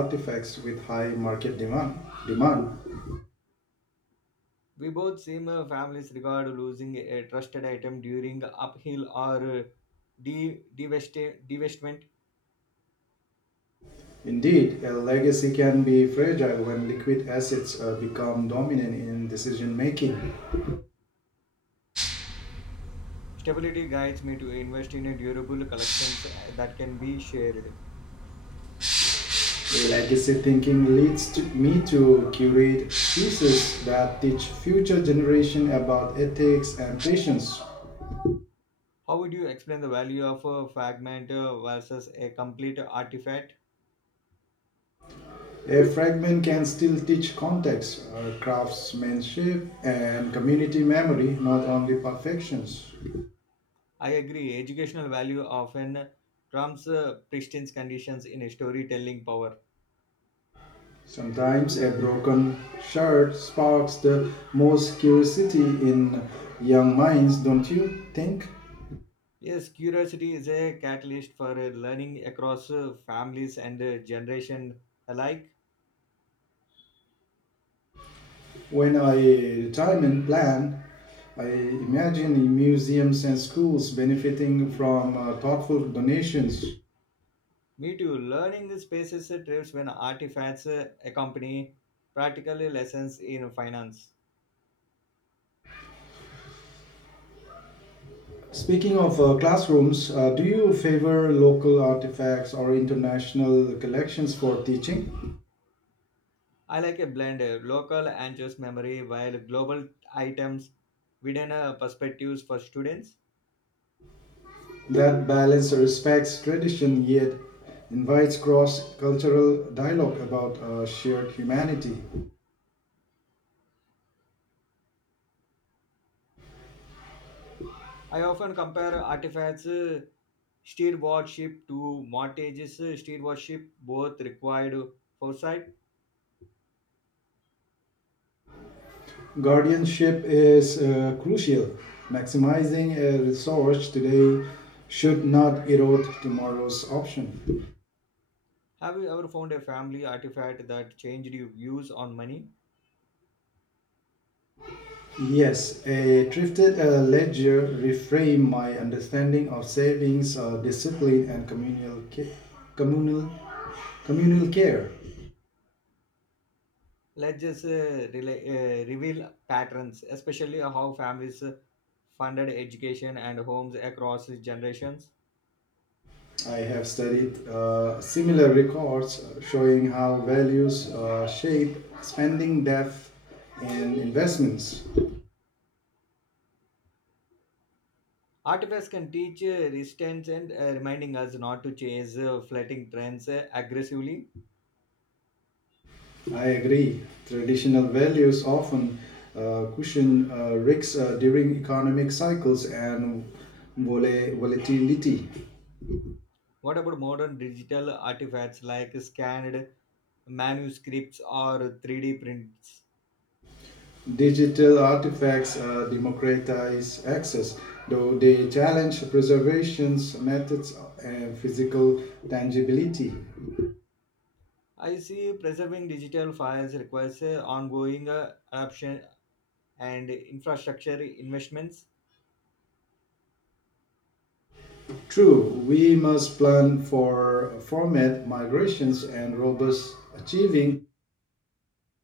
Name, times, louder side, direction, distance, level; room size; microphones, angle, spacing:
voice 1, 0.0-3.2 14.2-20.8 29.0-38.4 45.0-53.2 60.6-60.7 61.1-68.8 78.0-86.7 95.7-96.7 97.4-97.7 98.1-105.3 114.4-122.2 126.6-126.7 126.9-128.0 138.5-147.7 154.6-165.2 176.4-185.2 196.2-205.4 205.8-206.1 213.6-213.7 214.0-223.7 234.7-240.7, left 1 dB, 20° left, 1.5 m, -23 dB
voice 2, 4.8-9.7 10.2-12.0 23.4-27.8 39.1-43.5 54.0-56.1 56.5-59.6 69.4-74.8 75.1-75.5 87.8-91.7 92.2-94.1 106.7-110.7 111.2-113.1 128.1-130.1 130.7-134.9 135.2-135.7 148.8-152.5 167.2-171.6 172.2-175.0 188.4-194.3 206.6-209.7 210.3-212.8 224.8-229.1 229.8-231.7, left 5 dB, 85° left, 0.7 m, -31 dB
sound 1, 22.0-37.1, equal, 5° right, 0.9 m, -33 dB
5.8 x 2.3 x 3.8 m
head